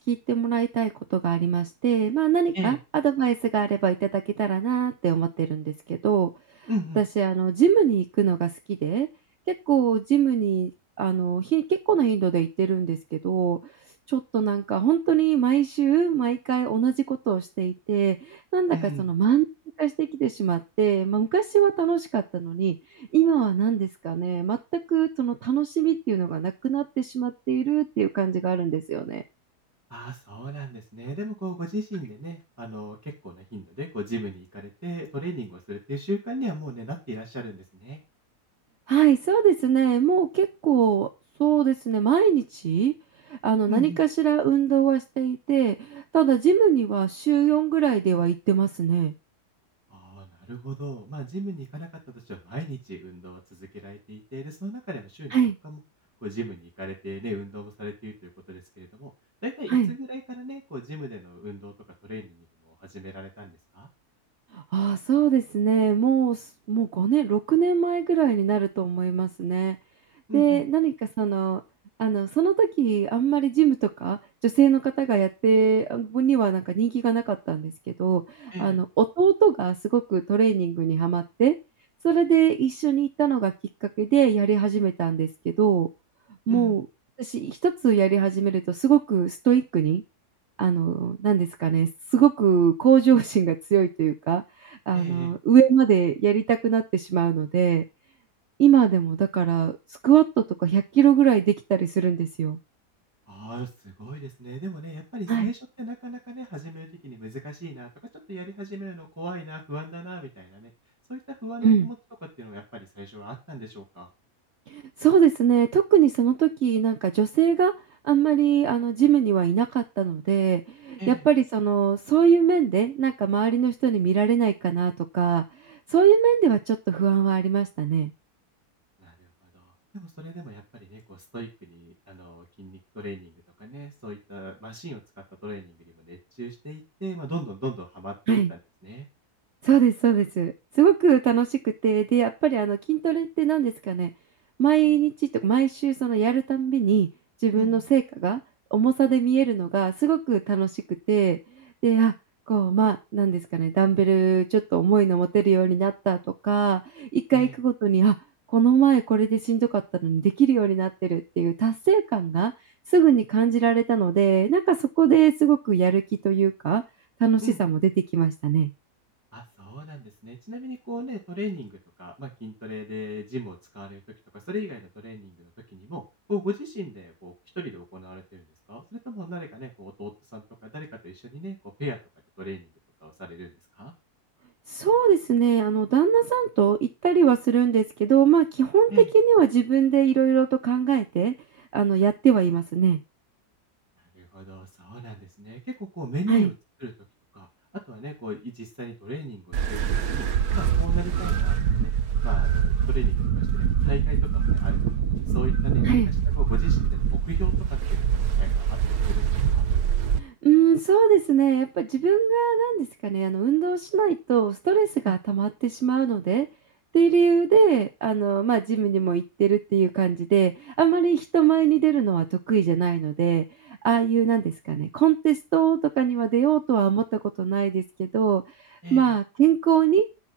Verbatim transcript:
聞いてもらいたいことがありまして、まあ、何ええ。かアドバイスがあればいただけたらなって思ってるんですけど、うんうん。私あのジムに行くのが好きで、結構ジムにあの、ひ結構な頻度で行ってるんですけど、ちょっとなんかほんとに毎週毎回同じことをしていて、なんだかそのええ。マン化してきてしまって、ま、昔は楽しかったのに、今は何ですかね、全くその楽しみっていうのがなくなってしまっているっていう感じがあるんですよね。ああ、そうなんですね。でもこうご自身でね、あの、結構な頻度でこうジムに行かれて、トレーニングをするっていう習慣にはもうね、なっていらっしゃるんですね。はい、そうですね。もう結構、そうですね、毎日、あの、うんうん。何かしら運動はしていて、ただジムには週よんぐらいでは行ってますね。ああ、なるほど。まあ、ジムに行かなかったとしても毎日運動を続けられていて、で、その中でも週に4はい。日もこうジムに行かれてね、運動もされているということですけれども、だいたいいはい。つぐらいからね、こうジムでの運動とかトレーニングを始められたんですか？ああ、そうですね。もう、すもうごねん、ろくねんまえぐらいになると思いますね。で、うんうん。何かその、あの、その時あんまりジムとか、女性の方がやってあ、ぶにはなんか人気がなかったんですけど、ええ。あの、弟がすごくトレーニングにはまって、それで一緒に行ったのがきっかけでやり始めたんですけど、うん。もう私一つやり始めるとすごくストイックにあの、なんですかね、すごく向上心が強いというか、あの、ええええ。上までやりたくなってしまうので、今でもだからスクワットとかひゃっキロぐらいできたりするんですよ。ああ、すごいですね。でもね、やっぱりはい。最初ってなかなかね、始める時に難しいなとか、ちょっとやり始めるの怖いな、不安だなみたいなね、そういった不安うん。な気持ちとかっていうのはやっぱり最初はあったんでしょうか？そうですね、特にその時なんか女性があんまりあのジムにはいなかったので、ええ。やっぱりその、そういう面でなんか周りの人に見られないかなとか、そういう面ではちょっと不安はありましたね。なるほど。でもそれでもやっぱりね、こうストイックにあの、筋肉トレーニングとかね、そういったマシンを使ったトレーニングにも熱中していって、ま、どんどんどんどんハマってはい。いったんですね。そうですそうです。すごく楽しくて、で、やっぱりあの筋トレって何ですかね、毎日とか毎週そのやるたんびに、自分のうん。成果が重さで見えるのがすごく楽しくて、で、あ、こう、ま、なんですかね、ダンベルちょっと重いの持てるようになったとか、いっかい行くええ。ごとに、あ、この前これでしんどかったのにできるようになってるっていう達成感がすぐに感じられたので、なんかそこですごくやる気というか、楽しさうん。も出てきましたね。あ、そうなんですね。ちなみにこうね、トレーニングとか、ま、筋トレでジムを使われる時とか、それ以外のトレーニングの時にも、こうご自身でこうひとりで行われてるんですか？それとも誰かね、こう弟さんとか誰かと一緒にね、こうペアとかでトレーニングとかをされるんですか？そうですね。あの、旦那さんと行ったりはするんですけど、ま、基本的ええ。には自分で色々と考えて、あの、やってはいますね。なるほど、そうなんですね。結構こうメニはい。ューを作る時とか、あとはね、こう、い実際にトレーニングをしている時に、ま、こうなりたいなとかね、まあ、あの、トレーニングとかしてれば大会とかもね、あると思うので、そういったね、はい。何かしらこうご自身での目標とかっていうのも何かあったりするんですか？うーん、そうですね。やっぱ自分がなんですかね、あの、運動しないとストレスが溜まってしまうのでっていう理由で、あの、ま、ジムにも行ってるっていう感じで、あんまり人前に出るのは得意じゃないので、ああいうなんですかね、コンテストとかには出ようとは思ったことないですけど、ええ。まあ、健康に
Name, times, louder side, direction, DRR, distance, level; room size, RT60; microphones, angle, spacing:
voice 1, 0.0-2.8 3.0-6.3 7.0-9.1 9.7-10.7 11.0-13.6 14.1-19.4 19.8-24.6 24.9-29.2 38.9-41.1 41.4-42.9 43.3-49.1 55.3-55.6 59.7-59.9 64.5-69.8 70.3-71.6 72.0-77.7 78.0-81.5 82.0-83.5 83.8-85.9 86.5-86.8 87.2-90.0 90.6-97.8 98.6-102.6 105.3-105.5 111.6-111.9 114.7-117.7 118.0-128.1 138.3-138.5 139.6-144.1 144.6-147.1 147.4-148.4 148.7-150.8 151.1-151.4 151.8-152.1 152.5-156.2 156.4-158.2 158.5-162.5 162.9-166.8 167.2-168.7 184.7-191.3 191.7-193.0 196.3-196.5 205.8-206.1 210.2-216.5 216.9-228.4 228.7-230.1, right 8 dB, 55° right, 7 dB, 0.8 m, -22 dB
voice 2, 6.7-7.0 18.7-19.1 29.9-38.0 43.7-44.0 49.9-51.9 52.1-55.8 56.2-59.1 59.4-61.7 62.0-63.9 70.3-70.7 78.5-78.8 86.5-86.8 94.9-95.3 103.3-107.9 108.3-110.7 111.1-112.0 112.4-114.1 121.0-121.2 129.0-129.3 129.5-135.0 135.4-139.1 147.6-147.8 157.3-157.6 167.4-167.6 169.3-174.0 174.3-176.0 176.3-182.0 182.4-182.7 183.0-183.9 188.9-189.1 194.0-196.5 196.8-196.9 197.3-197.5 197.9-200.3 200.6-201.9 202.2-209.7 215.1-215.2 228.8-229.2, right 1 dB, 10° right, -3 dB, 2.1 m, -36 dB
sound 1, 199.5-210.2, right 8 dB, 85° right, 1.4 m, -23 dB
9.7 x 6.2 x 5.7 m, 0.27 s
omnidirectional pair, 1.7 m